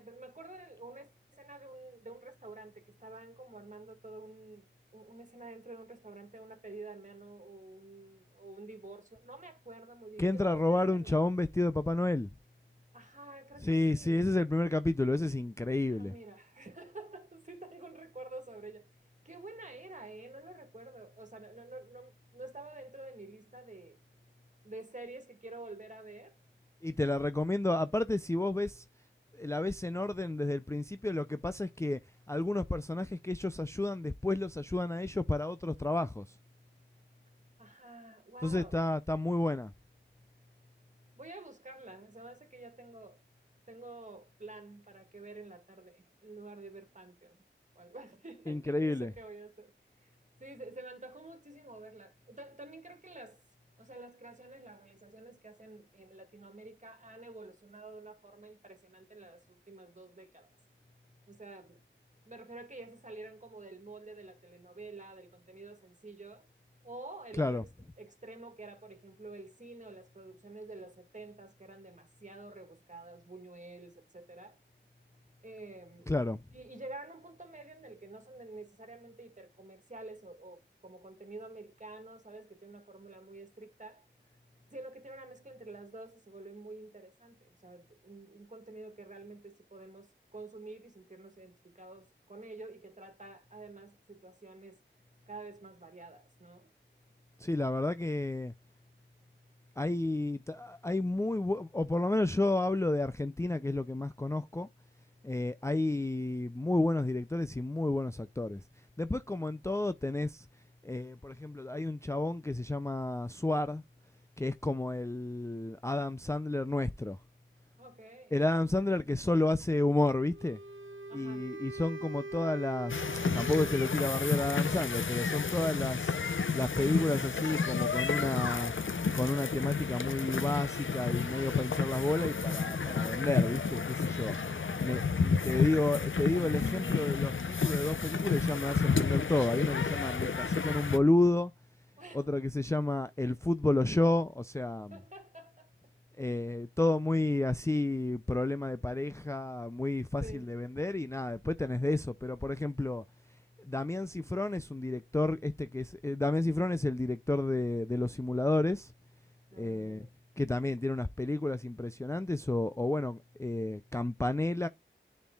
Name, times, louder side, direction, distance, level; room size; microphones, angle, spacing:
voice 1, 0.0-11.1 12.9-14.2 15.9-18.9 19.2-24.0 24.6-26.4 37.6-38.8 41.2-43.2 43.7-47.4 47.8-49.7 50.0-50.1 50.4-53.4 53.8-60.5 61.3-61.8 62.3-66.5 66.8-67.7 68.0-74.6 75.4-76.1 76.5-84.1 84.7-94.8 95.3-96.7 117.8-118.3 121.1-121.6 134.3-134.9 142.0-142.3 144.9-145.7 150.2-150.5 159.5-160.1, right 2 dB, 40° right, 2.1 m, -49 dB
voice 2, 10.2-12.3 13.6-16.1 26.8-28.8 29.4-32.0 32.3-36.3 38.4-39.7 48.5-49.1 67.4-67.6 76.1-76.4 97.4-98.5 99.8-104.7 105.2-108.6 109.0-110.5 110.8-113.8 114.4-117.2 118.3-120.6 121.1-123.0 123.3-128.7 129.1-134.4 134.8-141.5 142.1-145.0 146.2-153.0 153.6-158.9 159.6-160.1 160.4-164.7, left 2 dB, 15° left, 0.4 m, -31 dB
Wind instrument woodwind instrument, 120.3-124.6, right 2 dB, 75° right, 1.1 m, -43 dB
sound 1, 122.9-141.0, left 5 dB, 80° left, 0.7 m, -31 dB
10.0 x 4.4 x 2.3 m
wide cardioid pair, 60°, 20 cm